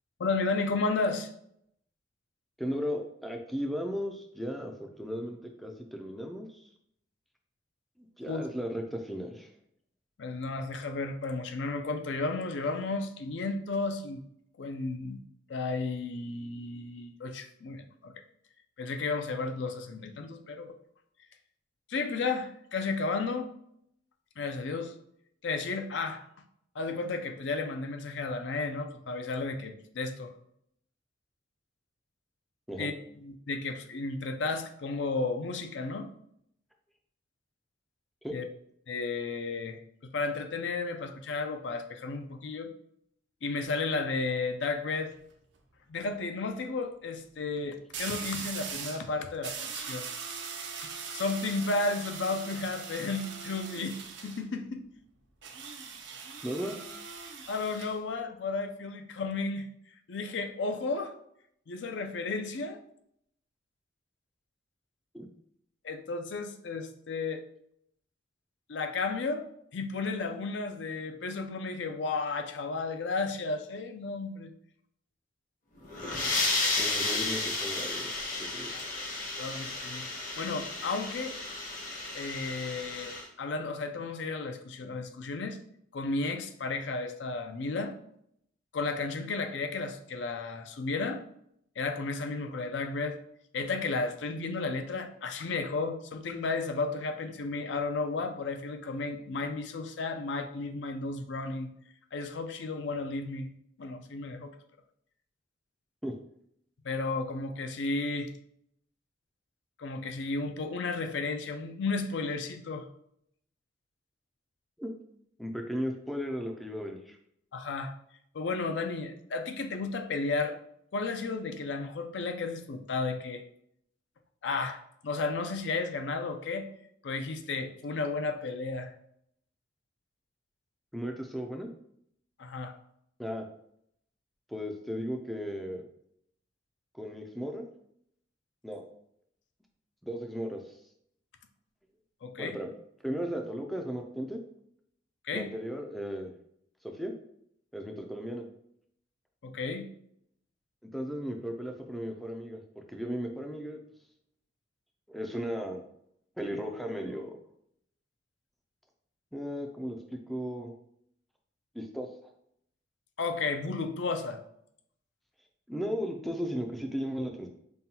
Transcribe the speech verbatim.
Hola, mi Dani, ¿cómo andas? ¿Qué onda, bro? Aquí vamos, ya afortunadamente casi terminamos. Ya Uf, es la recta final. pues nada más deja ver para emocionarme cuánto llevamos. Llevamos quinientos cincuenta y ocho. Muy bien, ok. Pensé que íbamos a llevar los sesenta y tantos, pero bueno. Sí, pues ya, casi acabando. Gracias a Dios. Te voy a decir, ah, haz de cuenta que pues ya le mandé mensaje a Danae, ¿no? Pues para avisarle de que, pues, de esto. Ajá. Eh, de que pues, entre task pongo música, ¿no? Sí. eh, eh, pues para entretenerme, para escuchar algo, para despejarme un poquillo. Y me sale la de Dark Red. Déjate, nomás te digo, este, ¿qué es lo que dice en la primera parte de la canción? Something bad is about to happen to me. ¿No, güey? I don't know what, but I feel it coming. Y dije, ojo, y esa referencia. Entonces, este, la cambio y pone lagunas de Peso Pluma y dije, guau, chaval, gracias, eh, no, hombre. Como el volumen que ponga ahí, sí, sí. Bueno, aunque, eh, hablando, o sea, ahorita vamos a ir a, la discusión, a las discusiones con mi ex pareja, esta Mila, con la canción que la quería que la, que la subiera, era con esa misma, con la de Dark Red. Ahorita que la estoy viendo la letra, así me dejó. Something bad is about to happen to me. I don't know what, but I feel it coming. Might be so sad, might leave my nose running. I just hope she don't wanna leave me. Bueno, sí me dejó, pues, pero. Pero como que sí. Como que sí, un po una referencia, un, un spoilercito. Un pequeño spoiler de lo que iba a venir. Ajá. Pues bueno, Dani, a ti que te gusta pelear, ¿cuál ha sido de que la mejor pelea que has disfrutado? De que, ah, o sea, no sé si hayas ganado o qué, pero dijiste, fue una buena pelea. ¿Tu muerte estuvo buena? Ajá. Ah, pues te digo que con mi exmorra, no, dos exmorras. Ok. Bueno, pero primero es la de Toluca, es la más reciente. Ok. La anterior, eh, Sofía, es mitad colombiana. Ok. Entonces mi peor pelea fue por mi mejor amiga, porque vi a mi mejor amiga, pues, es una pelirroja medio, eh, ¿cómo lo explico? Vistosa. Ok, voluptuosa. No voluptuosa, sino que sí te llama la atención.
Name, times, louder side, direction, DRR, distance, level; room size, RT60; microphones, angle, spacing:
voice 1, 0.2-1.3 8.2-8.5 10.2-14.2 14.6-15.2 15.5-18.1 18.8-20.7 21.9-23.5 24.4-24.9 25.4-26.2 26.8-30.3 32.8-32.9 33.2-36.1 38.3-38.4 38.9-42.7 43.4-45.1 45.9-50.1 50.8-54.9 57.5-59.7 60.1-61.1 61.7-62.8 65.8-67.4 68.7-69.5 69.7-74.5 79.4-80.1 80.4-81.4 82.1-85.6 85.9-88.0 88.7-91.2 91.8-93.2 93.5-101.7 102.1-103.5 103.8-104.5 106.8-108.3 109.8-112.9 117.5-118.0 118.3-120.6 120.9-123.4 124.4-126.7 127.0-128.9 132.4-132.8 142.2-142.6 145.2-145.5 149.4-149.9 163.2-164.4, left 3 dB, 70° left, 7 dB, 0.4 m, -33 dB
voice 2, 2.6-6.7 8.0-9.5 32.7-32.9 38.2-38.3 56.4-56.9 65.1-65.3 76.8-78.1 78.4-78.7 106.0-106.1 114.8-114.9 115.4-117.2 130.9-131.7 133.2-133.5 134.5-135.9 136.9-137.7 138.6-138.9 140.0-140.8 142.4-142.7 143.0-144.4 145.3-146.3 146.8-147.1 147.7-148.5 150.8-152.6 152.9-153.8 155.1-155.9 156.4-157.4 159.3-160.7 161.7-162.1 165.7-167.5, equal, ahead, 3 dB, 0.3 m, -36 dB
sound 1, 44.8-45.1 47.9-49.1 49.4-54.4 55.4-58.0, right 6 dB, 75° right, 0.5 m, -40 dB
sound 2, 75.8-83.2, left 2 dB, 50° left, 0.8 m, -33 dB
5.4 x 2.2 x 2.8 m, 0.70 s
head